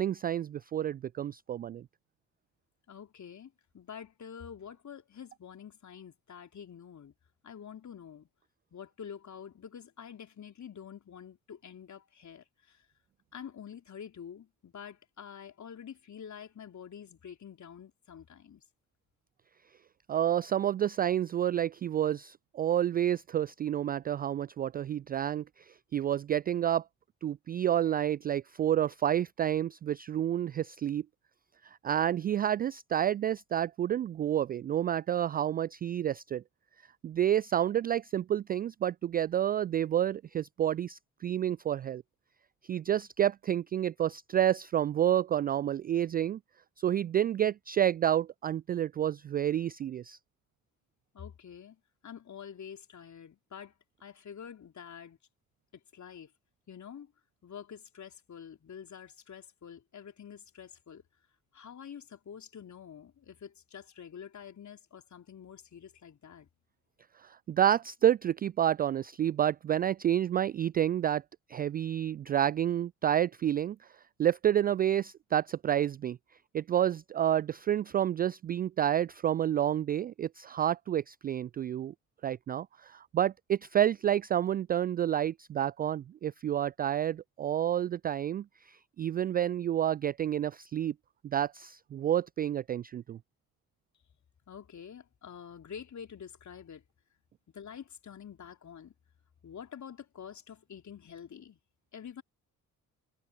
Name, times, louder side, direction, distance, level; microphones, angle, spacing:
voice 1, 0.0-1.8 20.1-26.8 27.2-31.0 31.6-36.4 37.0-42.0 42.6-46.4 46.8-50.2 67.2-71.2 71.5-73.8 74.2-76.2 76.5-81.9 82.2-90.9 91.2-93.2, right 10 dB, 25° right, 0.3 m, -29 dB
voice 2, 2.9-7.1 7.4-8.3 8.7-12.9 13.3-18.6 51.1-55.2 55.9-56.3 56.7-57.1 57.4-61.0 61.5-66.5 94.5-96.8 97.5-98.9 99.4-101.6 101.9-102.2, left 8 dB, 40° left, 3.7 m, -47 dB
figure-of-eight pair, 45°, 43 cm